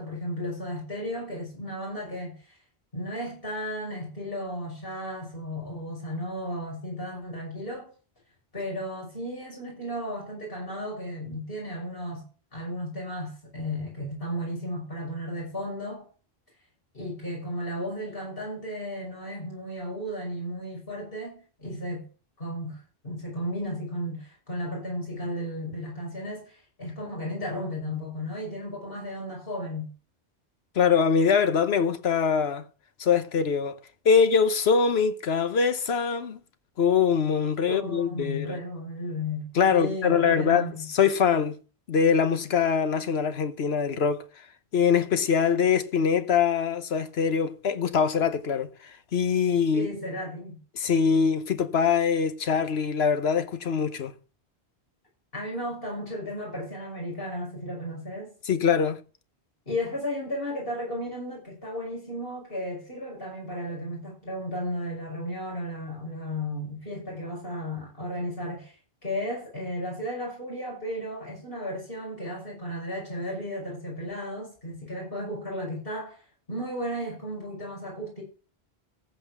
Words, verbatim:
por ejemplo, Soda Stereo, que es una banda que no es tan estilo jazz o, o bossa nova o así tan tranquilo, pero sí es un estilo bastante calmado que tiene algunos, algunos temas eh, que están buenísimos para poner de fondo y que como la voz del cantante no es muy aguda ni muy fuerte y se, con- se combina así con, con la parte musical del- de las canciones, es como que no interrumpe tampoco, ¿no? Y tiene un poco más de onda joven. Claro, a mí de verdad me gusta Soda Stereo. Ella usó mi cabeza como un Como un revólver. revólver. Claro, claro, Sí, la verdad, tema. soy fan de la música nacional argentina, del rock, y en especial de Spinetta, Soda Stereo, eh, Gustavo Cerati, claro. Sí, Y Cerati. sí, Fito Páez, Charlie, la verdad escucho mucho. A mí me gusta mucho el tema Persiana Americana, no sé si lo conoces. Sí, claro. Y después hay un tema que te recomiendo que está buenísimo, que sirve también para lo que me estás preguntando de la reunión o la, o la fiesta que vas a organizar, que es eh, La Ciudad de la Furia, pero es una versión que hace con Andrea Echeverri de Terciopelados, que si querés podés buscarla, que está muy buena y es como un poquito más acústica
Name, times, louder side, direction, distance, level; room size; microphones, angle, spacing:
voice 1, 0.0-2.6 2.9-7.9 8.5-12.3 12.5-16.1 16.9-22.1 22.4-29.9 37.7-40.9 49.7-50.6 55.3-58.3 59.7-68.7 69.0-76.2 76.5-78.2, equal, 60° left, 6.4 m, -34 dB
voice 2, 30.7-32.6 33.0-33.8 34.0-36.4 36.8-38.6 39.5-41.6 41.9-44.2 44.7-49.9 50.7-54.1 58.4-59.0, left 6 dB, 75° left, 1.2 m, -23 dB
14.5 x 5.7 x 6.0 m
omnidirectional pair, 1.1 m